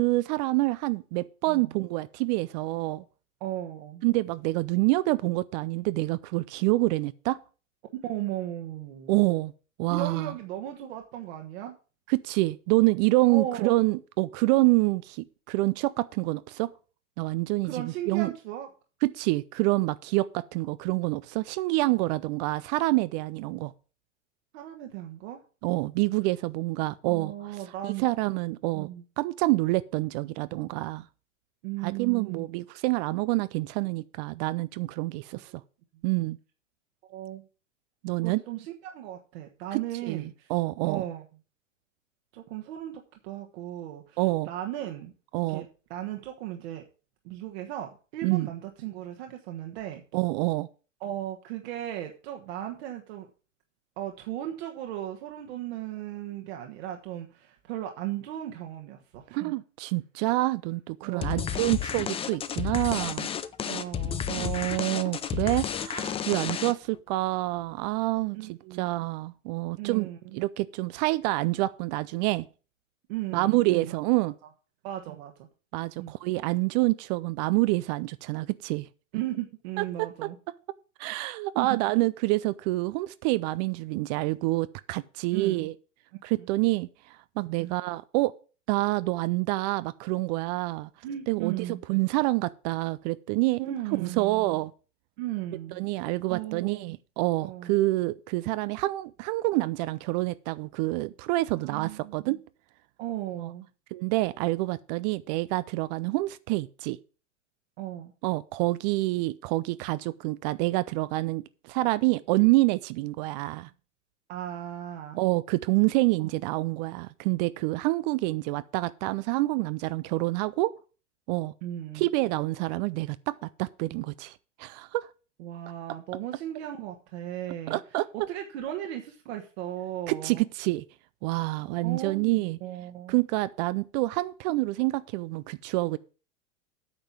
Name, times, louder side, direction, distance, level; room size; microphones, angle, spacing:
voice 1, 0.0-3.0 4.0-7.4 9.1-9.5 9.8-10.3 12.1-16.7 17.2-18.3 19.0-23.7 25.6-27.6 27.8-28.9 29.2-31.0 31.8-35.5 36.0-36.4 38.0-38.4 39.7-39.8 40.1-41.0 44.2-44.5 45.3-45.7 48.2-48.5 50.1-50.7 59.3-63.3 64.3-70.1 70.3-72.5 73.3-74.3 75.7-78.9 79.8-80.1 81.0-85.7 86.2-88.3 88.7-90.9 91.3-94.7 95.8-102.4 103.4-103.5 103.9-107.0 108.2-113.7 115.2-120.7 121.3-121.5 121.9-125.1 127.7-128.1 130.1-130.8 131.2-132.6 133.1-136.0, right 20 dB, 35° right, 0.4 m, -27 dB
voice 2, 1.5-1.8 3.4-4.0 8.0-9.2 9.9-11.7 13.3-13.7 17.6-18.7 24.5-25.4 27.1-28.0 28.7-29.0 31.6-32.4 35.5-35.6 37.1-37.4 38.2-40.5 40.8-41.2 42.3-45.1 45.5-45.6 45.9-46.8 47.2-50.0 51.0-53.3 54.0-59.5 61.0-61.6 63.6-64.2 68.3-68.9 69.8-70.4 73.1-74.0 74.8-75.5 76.0-76.1 79.1-80.4 81.6-81.8 85.3-85.7 86.4-86.5 87.6-87.7 91.0-91.8 93.6-94.6 95.2-95.8 96.3-96.9 97.4-97.8 101.5-102.4 103.0-103.7 107.8-108.1 114.3-115.2 116.2-116.3 121.6-122.1 125.4-127.8 128.1-130.4 131.8-133.2, right 12 dB, 55° right, 1.4 m, -36 dB
sound 1, 61.2-67.0, left 8 dB, 15° left, 0.5 m, -32 dB
9.0 x 5.3 x 7.3 m
hypercardioid pair, 105°, 37 cm